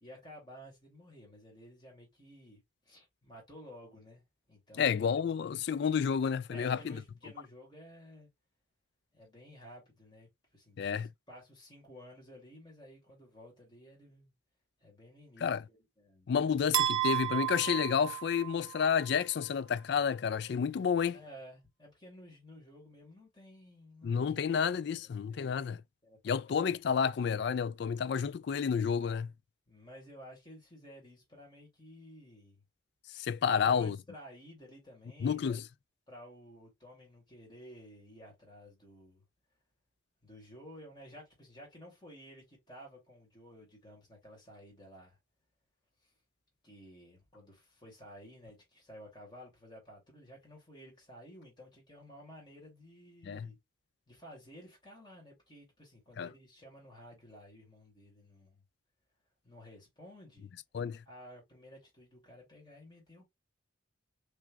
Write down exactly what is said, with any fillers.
ia acabar antes dele morrer, mas ali ele já meio que matou logo, né? Então, É, igual o, o segundo jogo, né? Foi meio é, rápido. Porque no jogo é, é bem rápido, né? Tipo assim, É. passa os cinco anos ali, mas aí quando volta ali, ele é bem no início. Cara, uma mudança que teve pra mim que eu achei legal foi mostrar a Jackson sendo atacada, cara. Eu achei muito bom, hein? É, é porque no, no jogo mesmo não tem, não Não tem tem nada disso, não tem nada. ela E é o Tommy que tá lá como herói, né? O Tommy tava junto com ele no jogo, né? Mas eu acho que eles fizeram isso pra meio que dar Separar uma os distraída ali também, pra, núcleos. pra o Tommy não querer ir atrás do, do Joel, né? Já que, tipo assim, já que não foi ele que tava com o Joel, digamos, naquela saída lá, que quando foi sair, né, de que saiu a cavalo pra fazer a patrulha, já que não foi ele que saiu, então tinha que arrumar uma maneira É. de, de fazer ele ficar lá, né? Porque, tipo assim, quando Cara, ele chama no rádio lá e o irmão dele não, não responde, responde. a primeira atitude do cara é pegar e meter o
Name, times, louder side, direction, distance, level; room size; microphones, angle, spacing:
voice 1, 0.0-4.2 4.5-5.2 6.5-8.3 9.1-14.3 14.8-16.3 21.1-25.7 26.0-26.4 29.7-32.6 33.5-35.5 36.1-39.2 40.2-45.2 46.0-46.1 46.6-53.6 54.1-58.6 59.4-60.5 61.0-63.3, equal, 25° left, 2.6 m, -53 dB
voice 2, 4.8-7.0 10.8-11.1 15.4-15.6 16.3-21.2 24.0-25.8 26.2-29.3 33.1-34.0 35.2-35.6 53.2-53.5 56.2-56.3 60.7-61.0, left 7 dB, 55° left, 0.3 m, -30 dB
sound 1, 16.7-18.9, right 16 dB, 90° right, 0.6 m, -32 dB
6.1 x 3.5 x 2.3 m
head